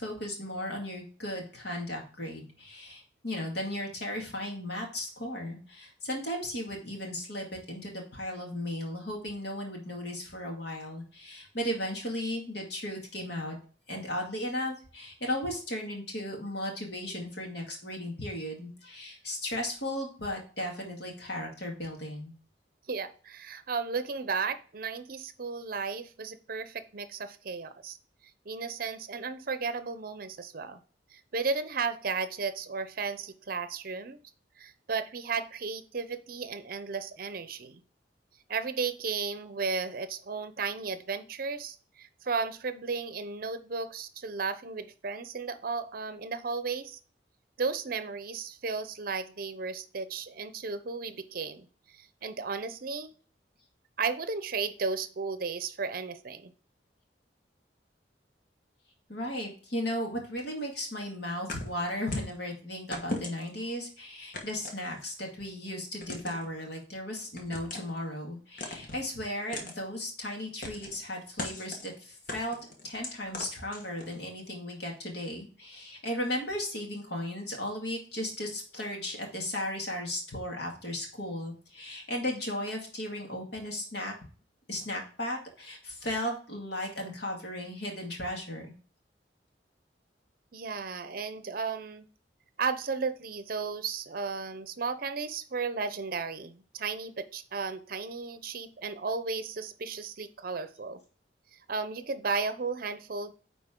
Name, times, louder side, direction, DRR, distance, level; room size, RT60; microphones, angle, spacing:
voice 1, 0.0-13.6 13.9-22.3 59.1-72.6 72.8-84.1 84.7-88.7, left 1 dB, 65° left, 0 dB, 2.2 m, -36 dB
voice 2, 22.9-28.0 28.5-30.8 31.1-34.2 34.6-37.8 38.5-47.0 47.6-51.7 51.9-53.1 54.0-56.5 90.5-92.1 92.6-101.0 101.7-103.3, right 4 dB, 55° right, 12 dB, 0.6 m, -34 dB
sound 1, 61.5-62.4 62.9-63.6 64.3-65.3 66.0-66.5 67.4-68.0 68.6-69.1 69.5-69.8 70.6-71.0 71.4-71.9 72.3-74.2, left 2 dB, 50° left, 1.4 m, -39 dB
9.3 x 4.1 x 3.7 m, 0.40 s
head